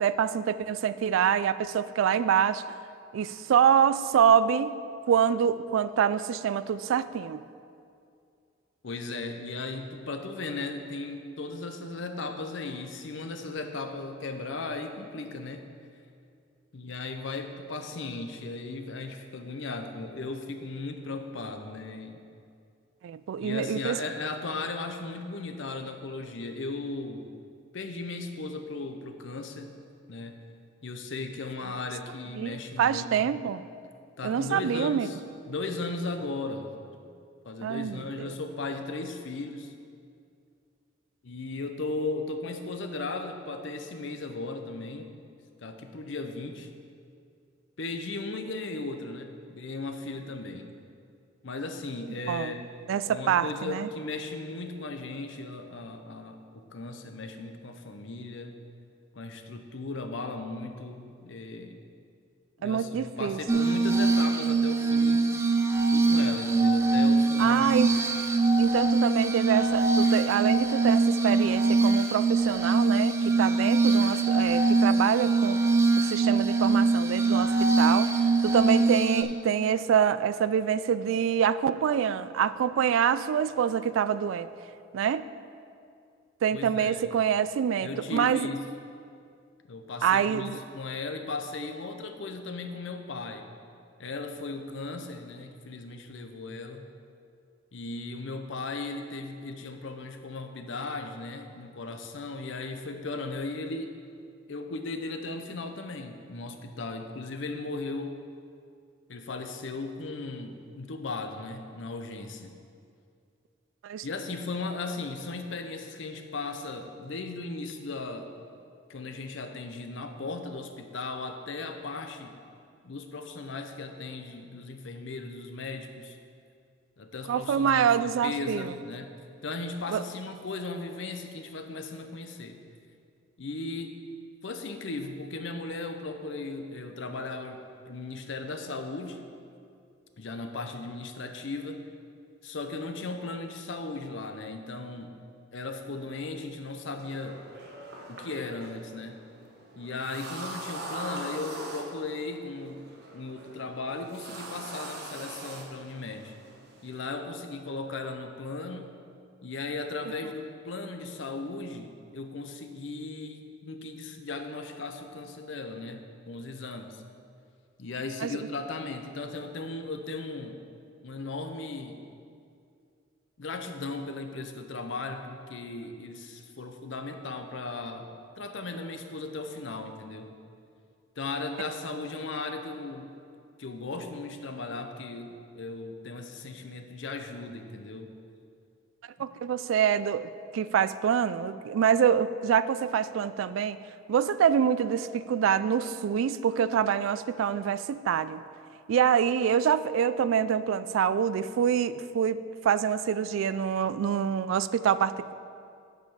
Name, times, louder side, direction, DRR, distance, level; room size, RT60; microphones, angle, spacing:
voice 1, 0.0-2.6 3.1-4.7 5.1-7.4 23.0-24.0 32.4-33.6 34.2-35.1 37.6-38.3 52.3-52.5 52.9-53.9 62.6-63.4 67.4-67.9 68.6-75.6 76.0-77.5 77.8-78.1 78.4-84.5 84.9-85.3 86.4-88.5 90.0-90.6 113.8-114.1 127.3-128.7 129.9-130.0 168.2-168.3 189.2-193.8 194.1-198.4 198.9-205.3, right 8 dB, 85° right, 15 dB, 0.3 m, -25 dB
voice 2, 8.8-15.6 16.7-22.2 23.4-27.3 27.7-29.7 30.1-30.3 30.8-33.3 34.2-35.2 35.5-36.9 37.4-39.7 41.2-45.1 45.6-46.7 47.8-50.7 51.4-52.6 53.1-58.5 59.1-61.8 62.6-65.3 65.9-67.8 86.5-87.0 87.8-88.6 89.7-93.5 94.0-96.9 97.7-103.9 104.5-108.2 109.1-112.5 114.0-118.3 118.9-122.4 122.8-126.2 127.0-129.1 129.4-132.6 133.4-133.9 134.4-137.6 137.9-139.2 140.2-141.8 142.4-145.1 145.5-147.4 148.1-149.2 149.8-152.8 153.1-156.3 156.8-158.9 159.4-167.0 167.8-170.6 171.0-172.0 173.4-178.1 178.4-180.3 181.2-183.1 183.6-188.1 189.2-189.3, left 3 dB, 70° left, 6 dB, 0.7 m, -36 dB
Glass, 63.5-79.2, right 3 dB, 15° right, 0.5 m, -23 dB
sound 1, 146.9-157.1, right 1 dB, 60° right, 1.1 m, -42 dB
9.1 x 5.0 x 5.6 m, 2.4 s
head